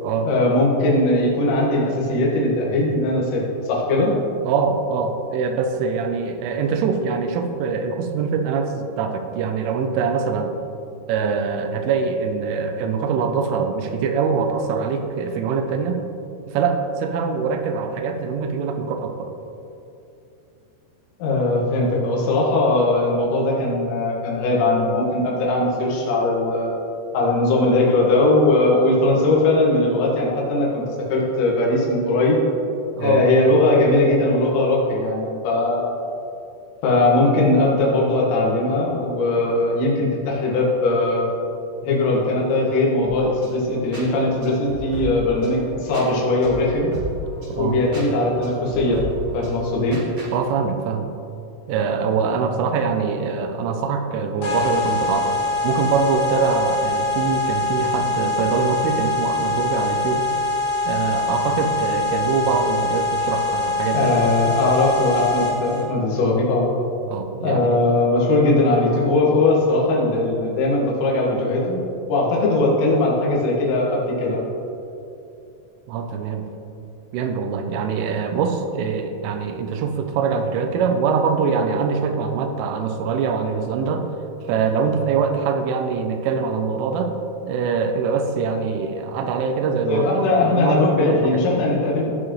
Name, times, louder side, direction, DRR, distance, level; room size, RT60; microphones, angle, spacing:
voice 1, 0.2-4.1 21.2-26.7 27.1-30.8 31.1-32.4 33.0-35.8 36.8-41.3 41.8-46.9 47.6-49.0 49.3-50.0 63.9-66.7 67.4-71.8 72.1-74.4 89.9-92.1, left 2 dB, 90° left, -4 dB, 4.4 m, -19 dB
voice 2, 4.4-10.5 11.1-16.0 16.4-19.3 33.0-33.2 47.5-47.8 50.3-51.1 51.7-60.3 60.9-64.1 67.1-67.7 75.9-76.5 77.1-84.1 84.4-87.1 87.4-91.4, right 5 dB, 90° right, 6 dB, 3.2 m, -23 dB
sound 1, 43.0-50.3, equal, 40° right, 1.9 m, -35 dB
sound 2, 54.4-65.8, left 2 dB, 55° left, 2.6 m, -24 dB
16.5 x 6.3 x 3.2 m, 2.7 s
omnidirectional pair, 5.7 m